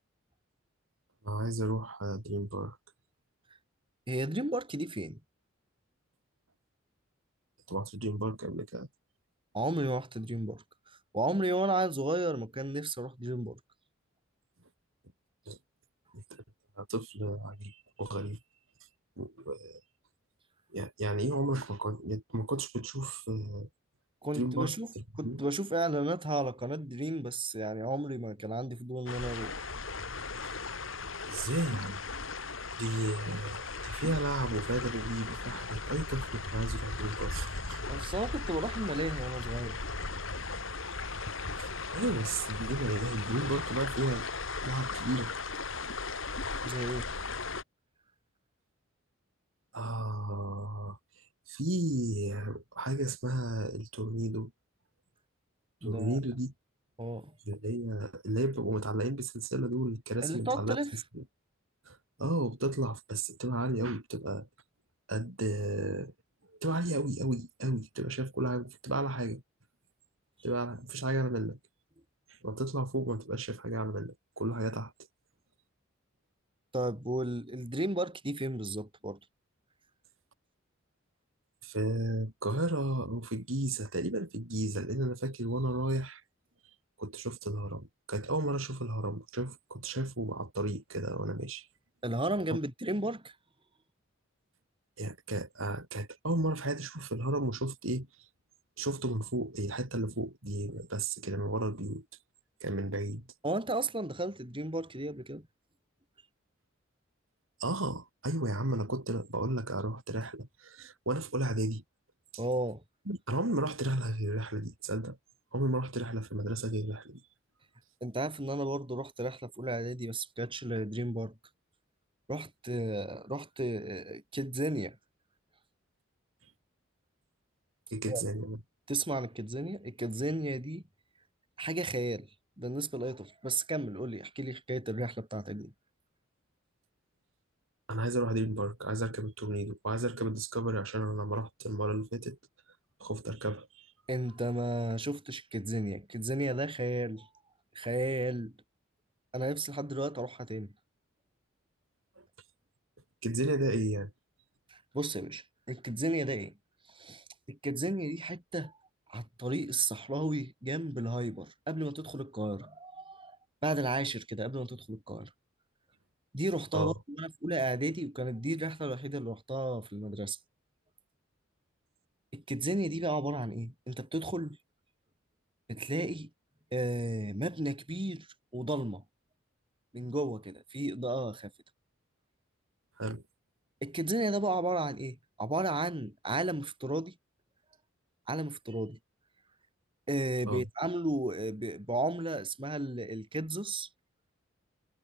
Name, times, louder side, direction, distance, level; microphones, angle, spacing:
voice 1, 1.2-2.8 7.7-8.9 15.5-15.6 16.1-16.4 16.8-18.4 19.2-19.8 20.7-23.7 24.3-25.4 30.4-30.5 31.3-32.0 32.8-37.8 41.5-44.3 44.6-45.4 49.7-51.0 51.5-54.5 55.8-56.5 57.5-60.8 61.1-61.2 61.9-64.5 65.1-66.1 66.6-69.4 70.4-71.6 72.4-74.9 81.6-86.2 87.0-91.6 92.5-92.6 95.0-98.1 98.8-102.0 102.6-103.2 107.6-111.8 113.1-115.2 115.5-117.2 127.9-128.6 137.9-142.4 143.0-143.8 152.2-152.3 153.2-154.1 166.7-166.9 183.0-183.2 190.4-190.6, right 1 dB, 85° right, 6.8 m, -33 dB
voice 2, 4.1-5.2 9.5-10.6 11.1-13.6 24.2-24.9 25.2-29.7 37.9-39.8 46.6-47.1 55.8-56.2 57.0-57.3 60.2-61.0 76.7-79.2 92.0-93.3 103.4-105.5 112.4-112.8 118.0-121.3 122.3-125.0 128.1-128.2 128.9-130.8 131.6-132.3 132.6-135.7 144.1-147.3 147.7-148.5 149.3-150.7 154.7-156.5 156.9-158.7 159.1-163.4 163.6-165.3 166.3-170.4 172.3-174.6 175.7-176.3 176.7-178.3 178.5-179.0 179.9-181.5 183.8-187.1 188.3-189.0 190.1-193.9, right 1 dB, 25° right, 7.4 m, -34 dB
sound 1, 29.1-47.6, left 3 dB, 75° left, 4.0 m, -37 dB
head